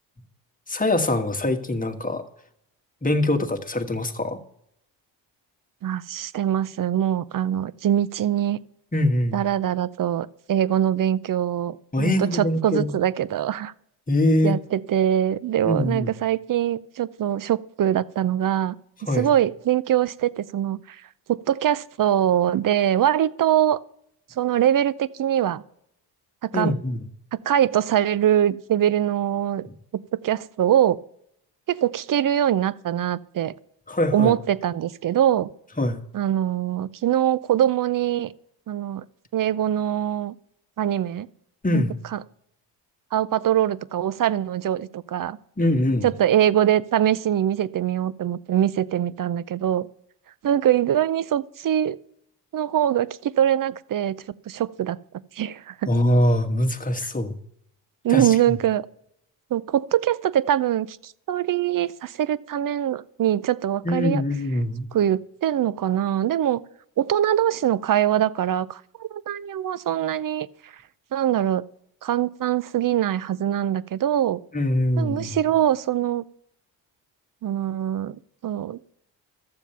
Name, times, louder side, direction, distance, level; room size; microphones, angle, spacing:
voice 1, 0.7-2.2 3.0-4.4 8.9-9.4 11.9-12.8 14.1-14.6 15.6-16.1 19.1-19.3 26.5-27.0 33.9-34.4 35.8-36.0 41.6-42.0 45.6-46.1 55.9-57.3 58.1-58.6 63.8-64.9 74.5-75.4, left 1 dB, 15° left, 1.4 m, -23 dB
voice 2, 5.8-8.6 9.3-13.7 14.4-18.8 19.1-21.0 21.3-23.8 24.4-25.6 26.4-26.7 27.3-29.7 29.9-31.0 31.7-33.5 34.1-35.5 36.1-38.3 38.7-39.0 39.3-40.3 40.8-41.3 41.7-41.8 42.1-42.2 43.1-45.4 46.0-49.9 50.4-52.0 52.5-55.0 55.3-55.9 58.0-58.9 59.5-64.2 64.9-66.6 67.0-70.7 71.1-71.6 72.0-74.4 75.0-76.3 77.4-78.8, right 11 dB, 45° right, 0.5 m, -23 dB
12.5 x 7.2 x 5.6 m
supercardioid pair, 60°, 49 cm